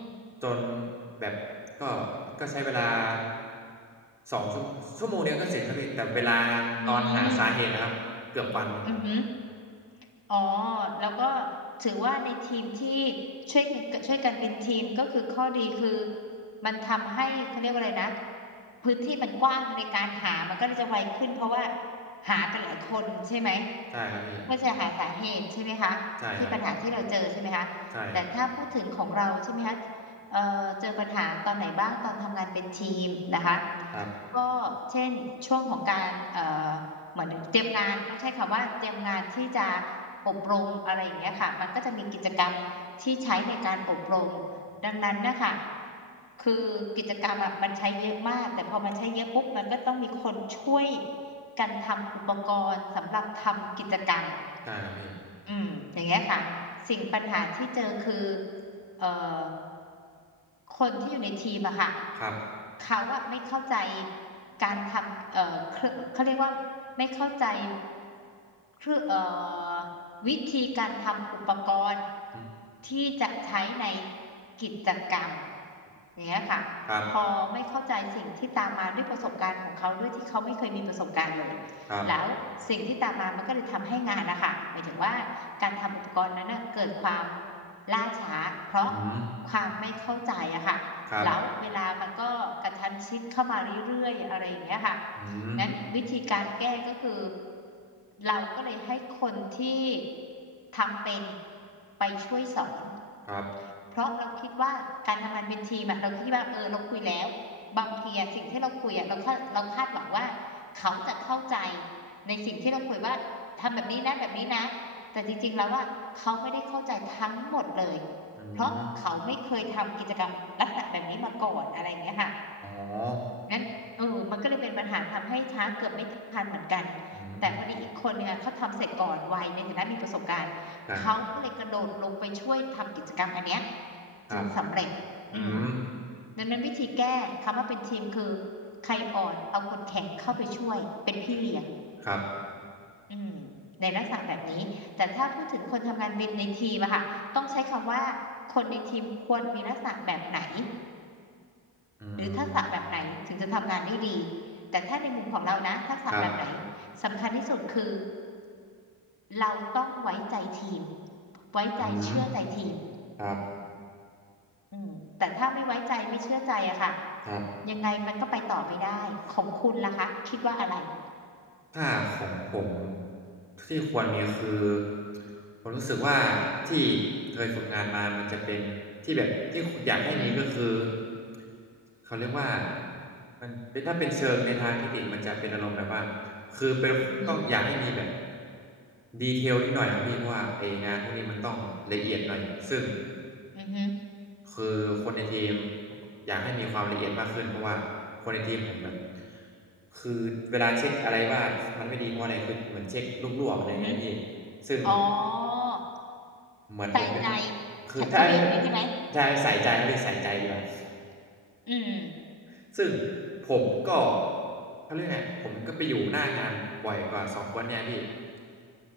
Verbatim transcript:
จนแบบก็ก็ใช้เวลาสองชั่วชั่วโมงเดียวก็เสร็จครับพี่แต่เวลาอืตอนหามสาเหตุอะครับเกือบวันอือฮึ อ๋อแล้วก็ถือว่าในทีมที่ช่วยกช่วยกันเป็นทีมก็คือข้อดีคือมันทำให้เขาเรียกว่าอะไรนะพื้นที่มันกว้างในการหามันก็จะไวขึ้นเพราะว่าหากันหลายคนใช่ไหมใช่ครับพี่เพื่อจะหาสาเหตุใช่ไหมคะใช่ครับที่ปัญหาที่เราเจอใช่ไหมคะใช่แต่ถ้าพูดถึงของเราใช่ไหมคะเอ่อเจอปัญหาตอนไหนบ้างตอนทำงานเป็นทีมนะคะครับก็เช่นช่วงของการเอ่อเหมือนเตรียมงานต้องใช้คำว่าเตรียมงานที่จะ อบรมอะไรอย่างเงี้ยค่ะมันก็จะมีกิจกรรมที่ใช้ในการอบรมดังนั้นน่ะค่ะคือกิจกรรมอะมันใช้เยอะมากแต่พอมันใช้เยอะปุ๊บมันก็ต้องมีคนช่วยกันทำอุปกรณ์สำหรับทำกิจกรรมใช่ครับพี่อืมอย่างเงี้ยค่ะสิ่งปัญหาที่เจอคือเอ่อคนที่อยู่ในทีมอะค่ะครับเขาอะไม่เข้าใจการทำเอ่อเครื่องเขาเรียกว่าไม่เข้าใจคือเอ่อวิธีการทำอุปกรณ์อืมที่จะใช้ในกิจกรรมอย่างเงี้ยค่ะครับพอไม่เข้าใจสิ่งที่ตามมาด้วยประสบการณ์ของเขาด้วยที่เขาไม่เคยมีประสบการณ์เลยครับแล้วสิ่งที่ตามมามันก็เลยทำให้งานน่ะค่ะหมายถึงว่าการทำอุปกรณ์นั้นน่ะเกิดความล่าช้าเพราะอืมความไม่เข้าใจอะค่ะครับแล้วเวลามันก็กระชั้นชิดเข้ามาเรื่อยๆอะไรอย่างเงี้ยค่ะอืมงั้นวิธีการแก้ก็คือ เราก็เลยให้คนที่ทำเป็นไปช่วยสอน ครับเพราะเราคิดว่าการทำงานเป็นทีมอะเราคิดว่าเออเราคุยแล้วบางทีอะสิ่งที่เราคุยอะเราคาดเราคาดหวังว่าเขาจะเข้าใจในสิ่งที่เราคุยว่าทำแบบนี้นะแบบนี้นะแต่จริงๆแล้วอะเขาไม่ได้เข้าใจทั้งหมดเลยอืเพราะมเขาไม่เคยทำกิจกรรมลักษณะแบบนี้มาก่อนอะไรอย่างเงี้ยค่ะ อ๋องั้นเออมันก็เลยเป็นปัญหาทำให้ช้าเกือบไม่ทันเหมือนกันอืมแต่พอดีอีกคนหนึ่งอะเขาทำเสร็จก่อนไวในฐานะมีประสบการณ์เขาครับก็เลยกระโดดลงไปช่วยทำกิจกรรมอันเนี้ยจนครับสำเร็จอือืมมดังนั้นวิธีแก้คำว่าเป็นทีมคือใครอ่อนเอาคนแข็งเข้าไปช่วยเป็นพี่เลี้ยง ครับอืมในลักษณะแบบนี้แต่ถ้าพูดถึงคนทำงานเป็นในทีมอะค่ะต้องใช้คำว่าคนในทีมควรมีลักษณะแบบไหนอืหรือทักษะแบบไหนมถึงจะทำงานได้ดีแต่ถ้าในมุมของเรานะทักษะครับแบบไหนสำคัญที่สุดคือเราต้องไว้ใจทีมไว้ใจอืมเชื่อใจทีมครับอืมแต่ถ้าไม่ไว้ใจไม่เชื่อใจอะค่ะครับยังไงมันก็ไปต่อไม่ได้ของคุณล่ะคะคิดว่าอะไรถ้าของผมที่ควรมีคือผมรู้สึกว่าที่เคยฝึกงานมามันจะเป็นที่แบบที่คอยากให้อือฮึมีก็คือเขาเรียกว่ามันเป็นถ้าเป็นเชิงในทางเทคนิคมันจะเป็นอารมณ์แบบว่าคือเป็นอืต้องอยากมให้มีแบบ detail นิดหน่อยครับพี่เพราะว่าไอ้งานพวกนี้มันต้องละเอียดหน่อยซึ่ง อือฮึคือคนในทีมอยากให้มีความละเอียดมากขึ้นเพราะว่าคนในทีมผมแบบคือเวลาเช็กอะไรว่ามันไม่ดีเพราะอะไรคือเหมือนเช็กรั่วๆอะไรอือฮึอย่างเงี้ยพี่ซึ่งอ๋อ เหมือนผมเป็นใส่ใจคือถ้าใช้ใช้ประโยคนี้ได้ไหมใช่ใส่ใจครับพี่ใส่ใจดีกว่าอืมซึ่งผมก็เขาเรียกไงผมก็ไปอยู่หน้างานบ่อยกว่าสองคนเนี่ยพี่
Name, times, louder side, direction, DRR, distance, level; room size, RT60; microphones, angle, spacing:
voice 1, 0.4-0.8 1.2-1.4 1.8-2.1 2.4-3.3 4.3-7.9 8.3-9.0 23.9-24.4 26.2-26.5 27.9-28.2 33.9-34.1 54.7-55.1 62.2-62.3 72.3-72.5 76.9-77.0 81.9-82.1 88.9-89.2 91.1-91.3 95.2-95.6 103.3-103.5 118.4-118.8 122.6-123.2 127.2-127.5 130.9-131.0 134.3-134.5 135.3-135.8 142.0-142.2 152.0-152.6 156.1-156.3 161.8-162.2 163.2-163.4 167.3-167.5 171.7-172.9 173.6-174.8 175.6-177.0 177.3-178.8 179.0-180.9 182.1-182.7 183.4-186.1 186.5-188.1 189.1-192.9 194.5-195.7 196.3-197.8 198.3-198.9 199.3-199.4 199.9-204.2 204.6-204.9 206.7-207.3 207.9-208.5 209.1-210.8 212.7-213.0 213.4-214.2 214.9-218.1, equal, 5° right, -3 dB, 6.1 m, -29 dB
voice 2, 6.8-7.4 8.9-9.3 10.3-11.5 11.8-13.1 13.5-16.1 16.6-18.1 18.8-21.7 22.2-23.7 24.5-26.0 26.4-27.7 28.1-29.8 30.3-33.6 34.3-36.8 37.1-39.8 40.2-42.6 43.0-44.4 44.8-45.6 46.4-51.0 51.6-54.4 55.5-56.4 56.9-58.4 59.0-59.5 60.7-61.9 62.8-64.1 64.6-66.6 67.0-67.8 68.8-69.9 70.2-71.2 71.5-72.0 72.8-74.0 74.6-75.4 76.2-76.6 77.1-82.4 82.7-85.3 85.6-87.4 87.9-88.9 89.4-90.8 91.2-95.0 95.5-97.3 98.2-100.0 100.7-101.4 102.0-102.9 103.9-107.3 107.7-110.3 110.7-111.8 112.2-113.2 113.6-114.7 115.1-115.9 116.1-118.0 118.5-122.3 123.5-123.7 124.0-126.0 126.3-126.9 127.4-133.6 134.3-134.9 135.3-135.7 136.4-138.4 138.8-141.7 143.1-143.5 143.8-148.2 148.5-150.7 152.2-154.3 154.7-156.6 157.0-158.0 159.3-160.9 161.5-162.8 164.7-167.0 167.6-170.9 180.1-180.3 187.1-187.4 193.5-193.9 203.7-204.0 204.8-205.8 206.9-207.5 207.9-208.9 211.7-212.1, left 3 dB, 45° left, 1 dB, 3.3 m, -30 dB
24.0 x 12.5 x 9.7 m, 2.2 s
cardioid pair, 50°, 48 cm